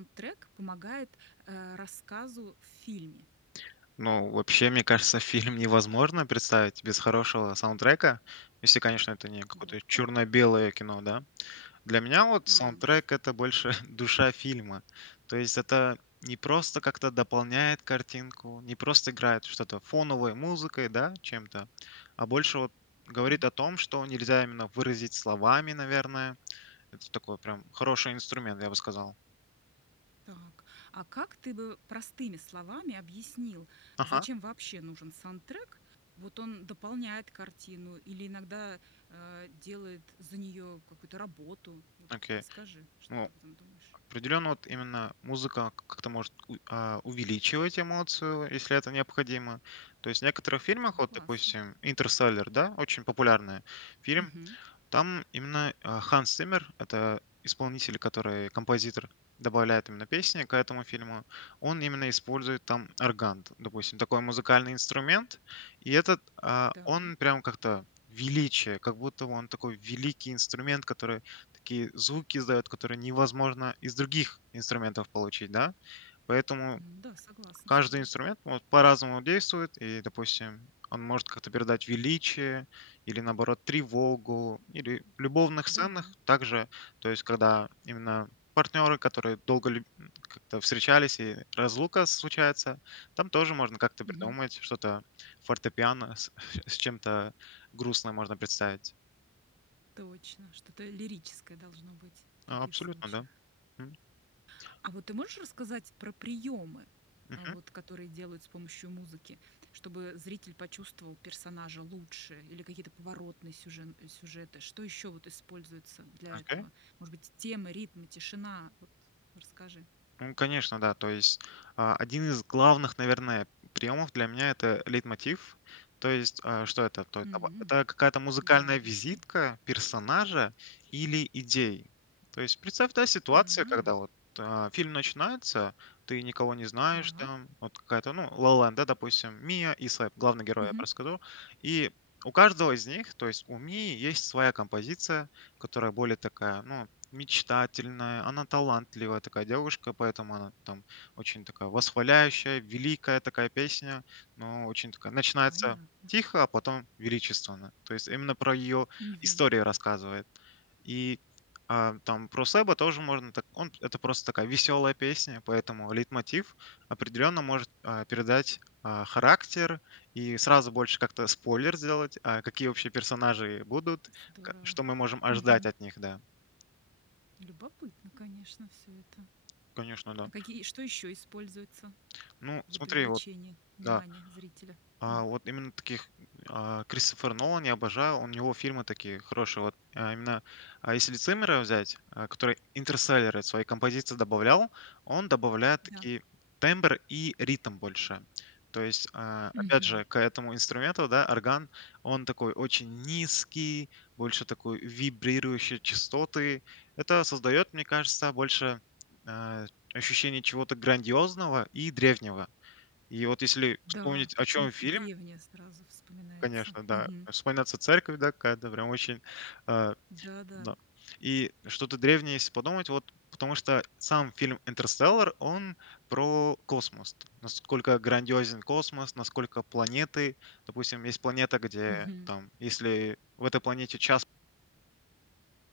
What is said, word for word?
трек помогает, э, рассказу в фильме? Ну, вообще, мне кажется, фильм невозможно представить без хорошего саундтрека, если, конечно, это не какое-то Вот как. черно-белое кино, да. Для меня вот М. саундтрек это больше душа фильма. То есть это не просто как-то дополняет картинку, не просто играет что-то фоновой музыкой, да, чем-то, а больше вот говорит о Мгм. том, что нельзя именно выразить словами, наверное. Это такой прям хороший инструмент, я бы сказал. Так, а как ты бы простыми словами объяснил, Ага. зачем вообще нужен саундтрек? Вот он дополняет картину или иногда, э, делает за нее какую-то работу? Вот Окей. расскажи, что Ну, ты об этом думаешь? определенно вот именно музыка как-то может у- а, увеличивать эмоцию, если это необходимо. То есть в некоторых фильмах, О, вот, классно. допустим, «Интерстеллар», да, очень популярный фильм, Мгм. там именно а, Ханс Циммер, это исполнитель, который, композитор, добавляет именно песни к этому фильму, он именно использует там орган, допустим, такой музыкальный инструмент, и этот, а, он Так. прям как-то величие, как будто он такой великий инструмент, который такие звуки издает, которые невозможно из других инструментов получить, да. Поэтому Ну да, согласна с каждый тобой. инструмент вот по-разному действует, и, допустим, он может как-то передать величие или, наоборот, тревогу, или в любовных Да. сценах также, то есть когда именно партнеры, которые долго люб- м, как-то встречались и разлука случается, там тоже можно как-то Мгм. придумать что-то фортепиано с, с чем-то грустным можно представить. Точно, что-то лирическое должно быть в А, таких Абсолютно, да. случаях. М, А вот ты можешь рассказать про приемы, а, мгм. вот, которые делают с помощью музыки, чтобы зритель почувствовал персонажа лучше или какие-то поворотные сюжен- сюжеты? Что еще вот используется для Окей. этого? Может быть, темы, ритм, тишина? Вот расскажи. Ну, конечно, да. То есть а, один из главных, наверное, приемов для меня это лейтмотив. То есть, а, что это? То это, ба- М, это какая-то музыкальная Ясно. визитка персонажа или идей. То есть представь, да, ситуацию, М, когда вот а, фильм начинается, ты никого не знаешь, Так. там, вот какая-то, ну, La La Land, да, допустим, Мия и Сэп, главный герой, я Мгм. просто скажу. И у каждого из них, то есть у Мии есть своя композиция, которая более такая, ну, мечтательная, она талантливая такая девушка, поэтому она там очень такая восхваляющая, великая такая песня, но очень такая, начинается Понятно. тихо, а потом величественно. То есть именно про ее Мгм. историю рассказывает. И а, там про Сэба тоже можно так, он, это просто такая веселая песня, поэтому лейтмотив определенно может а, передать а, характер и сразу больше как-то спойлер сделать, а, какие вообще персонажи будут, ка- Здорово. что мы можем ожидать Мгм. от них, да. Любопытно, конечно, все это. Конечно, да. А какие, что еще используется Ну, для смотри, вот, привлечения да, внимания зрителя? а, М. вот именно таких, а, Кристофер Нолан я обожаю, у него фильмы такие хорошие. Вот, а, именно, а, если Циммера взять, а, который «Интерстеллар» свои композиции добавлял, он добавляет Да. такие тембр и ритм больше. То есть, а, опять Мгм. же, к этому инструменту, да, орган, он такой очень низкий, больше такой вибрирующие частоты. Это создает, мне кажется, больше, а, ощущение чего-то грандиозного и древнего. И вот если Да, вспомнить, о чем очень фильм, древнее сразу вспоминается. конечно, да, Мгм. вспоминается церковь, да, какая-то прям очень, а, Да-да. да. И что-то древнее, если подумать, вот потому что сам фильм «Интерстеллар», он про космос. Насколько грандиозен космос, насколько планеты. Допустим, есть планета, где Мгм. там, если в этой планете час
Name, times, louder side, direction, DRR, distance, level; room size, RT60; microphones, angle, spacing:
voice 1, 0.0-3.3 9.5-10.0 12.5-12.9 23.3-23.5 30.3-42.1 42.3-42.9 43.4-43.9 50.9-51.3 54.2-54.6 66.7-67.1 76.7-77.6 78.0-78.1 85.7-86.1 94.1-94.3 100.0-103.3 104.5-106.9 107.3-109.6 109.8-118.7 119.3-119.9 127.2-127.7 128.5-128.8 129.1-129.2 133.3-133.9 136.9-137.3 140.6-140.9 155.5-155.9 159.0-159.4 174.3-174.8 175.3-175.7 177.4-179.3 180.2-182.0 182.7-184.8 185.1-185.2 195.8-196.1 199.5-200.0 213.9-214.3 214.6-217.3 220.1-220.8 231.9-232.3, right 2 dB, 50° right, 5.0 m, -44 dB
voice 2, 4.0-22.7 23.1-26.7 27.3-29.1 34.0-34.2 42.1-42.4 43.1-43.3 44.1-45.7 46.0-54.3 54.9-57.2 57.4-59.1 59.4-67.8 68.1-76.8 77.7-80.7 80.9-88.3 88.6-98.8 102.5-103.3 103.8-104.0 104.6-104.7 107.4-107.6 116.3-116.7 120.2-123.5 123.8-127.2 127.7-131.8 132.4-134.1 134.4-137.4 137.9-140.7 141.0-141.9 142.3-145.5 145.7-146.9 147.1-155.8 156.1-160.2 160.9-161.2 161.7-168.6 168.8-176.2 179.8-180.3 182.1-182.6 182.9-183.2 183.8-184.0 185.0-186.1 186.5-196.2 196.6-203.9 204.2-206.8 207.1-208.8 209.3-209.7 209.9-212.7 213.1-213.8 214.0-215.0 216.4-217.1 217.3-220.3 220.6-220.7 221.1-223.0 223.4-227.1 227.4-234.2, left 5 dB, 55° left, 0.7 m, -29 dB
open air
head